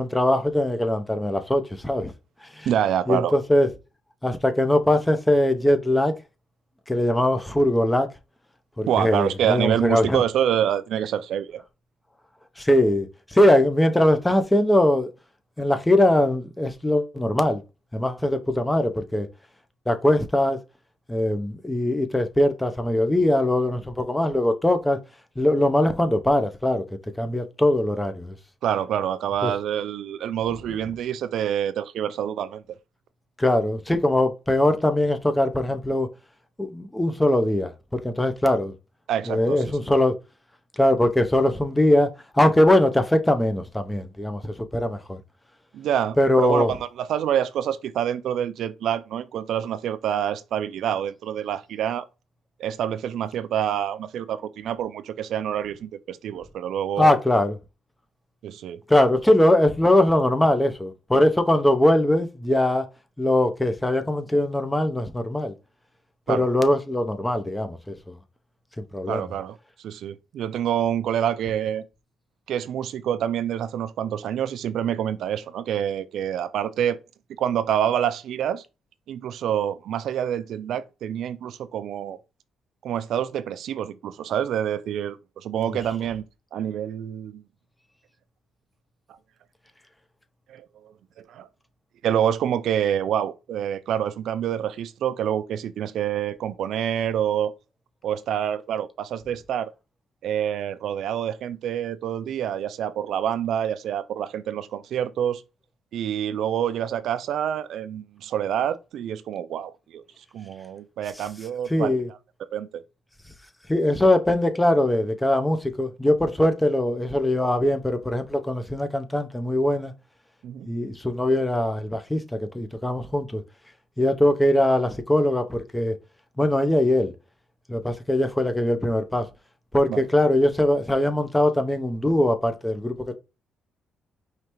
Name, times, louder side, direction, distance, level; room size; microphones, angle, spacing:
voice 1, 0.0-2.1 2.4-2.7 3.1-3.7 4.2-6.1 6.9-8.1 8.8-10.2 12.6-15.1 15.6-17.6 17.9-19.3 19.9-20.6 21.1-25.0 25.4-26.8 27.2-28.3 29.4-29.5 33.4-36.1 36.6-38.7 39.3-40.2 40.8-45.2 46.2-46.7 57.0-57.6 58.9-62.9 63.2-65.5 66.3-68.0 68.9-69.2 111.2-111.3 111.7-112.1 113.7-119.9 120.7-123.4 124.0-126.0 126.4-127.1 127.7-129.3 129.7-133.1, left 1 dB, 10° left, 0.7 m, -21 dB
voice 2, 2.7-3.3 8.9-11.6 28.6-32.6 39.1-39.6 45.7-52.0 52.6-57.1 58.4-58.8 66.3-66.5 69.1-69.6 69.8-71.8 72.5-77.0 77.4-78.6 79.1-82.2 82.8-86.2 86.5-87.4 90.5-90.6 91.3-91.5 92.0-97.5 98.0-99.7 100.2-105.4 105.9-110.0 110.3-111.9 112.5-112.8 120.4-120.7 129.9-130.1, right 9 dB, 75° right, 0.4 m, -27 dB
4.9 x 3.2 x 3.0 m
cardioid pair, 90°, 0 cm